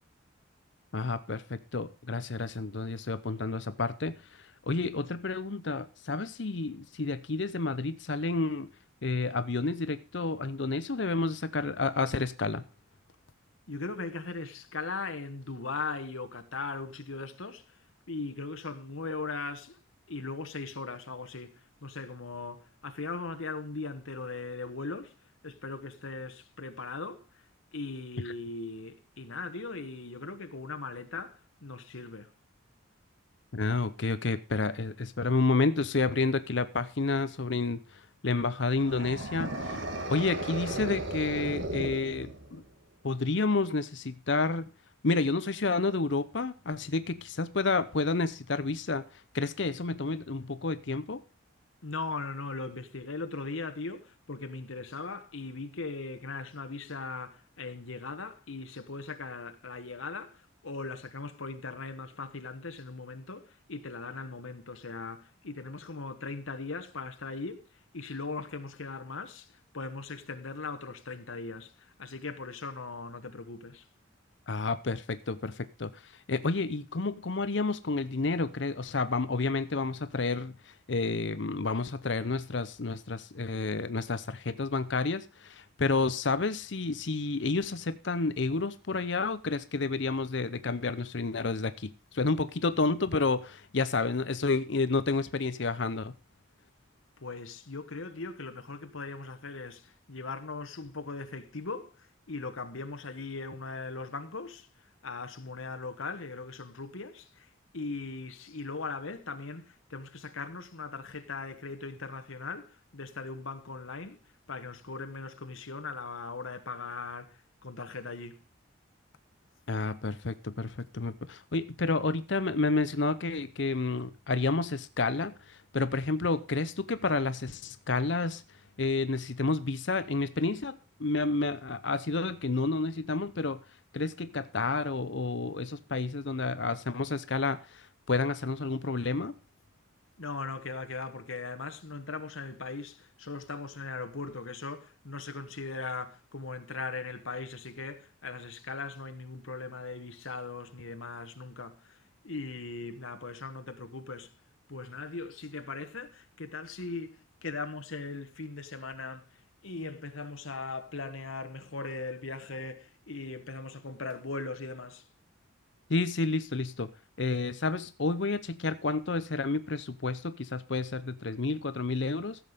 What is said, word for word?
Ajá, perfecto. Gracias, gracias. Entonces ya estoy apuntando esa parte. Oye, otra pregunta. ¿Sabes si, si de aquí desde Madrid salen eh, aviones directo a Indonesia o debemos de sacar a, a hacer escala? Yo creo que hay que hacer escala en Dubái o Qatar o un sitio de estos. Y creo que son nueve horas y luego seis horas, algo así. No sé, como al final vamos a tirar un día entero de, de vuelos. Espero que estés preparado. Y, y nada, tío. Y yo creo que con una maleta nos sirve. Ah, ok, ok. Espera, eh, espérame un momento. Estoy abriendo aquí la página sobre in- la Embajada de Indonesia. Oye, aquí dice de que eh, podríamos necesitar. Mira, yo no soy ciudadano de Europa, así de que quizás pueda, pueda necesitar visa. ¿Crees que eso me tome un poco de tiempo? No, no, no, lo investigué el otro día, tío, porque me interesaba y vi que, que nada, es una visa en llegada y se puede sacar a la llegada o la sacamos por internet más fácil antes en un momento y te la dan al momento, o sea, y tenemos como treinta días para estar allí y si luego nos queremos quedar más, podemos extenderla a otros treinta días. Así que por eso no, no te preocupes. Ah, perfecto, perfecto. Eh, oye, ¿y cómo, cómo haríamos con el dinero? ¿Cre- O sea, vam- obviamente vamos a traer, eh, vamos a traer nuestras, nuestras, eh, nuestras tarjetas bancarias, pero ¿sabes si, si ellos aceptan euros por allá o crees que deberíamos de, de cambiar nuestro dinero desde aquí? Suena un poquito tonto, pero ya sabes, no estoy, eh, no tengo experiencia viajando. Pues yo creo, tío, que lo mejor que podríamos hacer es llevarnos un poco de efectivo y lo cambiamos allí en uno de los bancos a su moneda local, que creo que son rupias. Y, y luego a la vez también tenemos que sacarnos una tarjeta de crédito internacional de esta de un banco online para que nos cobren menos comisión a la hora de pagar con tarjeta allí. Ah, perfecto, perfecto. me pa- Oye, pero ahorita me, me mencionaba que, que mm, haríamos escala, pero por ejemplo, ¿crees tú que para las escalas eh, necesitemos visa? En mi experiencia me, ha me ha- ha sido de que no, no necesitamos, pero ¿crees que Qatar o, o esos países donde hacemos escala puedan hacernos algún problema? No, no, que va, que va, porque además no entramos en el país, solo estamos en el aeropuerto, que eso no se considera como entrar en el país, así que a las escalas no hay ningún problema de visados ni demás, nunca. Y nada, por eso no te preocupes. Pues nada, tío, si te parece, ¿qué tal si quedamos el fin de semana y empezamos a planear mejor el viaje y empezamos a comprar vuelos y demás? Sí, sí, listo, listo. Eh, ¿sabes? Hoy voy a chequear cuánto será mi presupuesto, quizás puede ser de tres mil, cuatro mil euros.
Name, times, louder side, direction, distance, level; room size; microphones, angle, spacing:
voice 1, 0.9-4.2 4.7-8.7 9.0-12.6 33.5-42.6 43.0-44.6 45.0-49.0 49.3-51.2 74.5-80.5 80.9-96.1 119.7-128.4 128.8-133.6 133.9-139.3 165.9-166.9 167.2-172.4, left 3 dB, 65° left, 0.7 m, -30 dB
voice 2, 13.7-17.6 18.1-19.8 20.1-25.1 25.4-27.2 27.7-32.3 51.8-67.6 67.9-69.5 69.7-73.8 97.2-104.7 105.0-107.5 107.7-114.2 114.5-118.4 140.2-152.0 152.2-154.3 154.7-159.3 159.6-165.0, left 3 dB, 90° left, 1.3 m, -39 dB
sound 1, 38.8-42.7, right 1 dB, 70° right, 2.4 m, -35 dB
15.0 x 7.7 x 5.1 m
head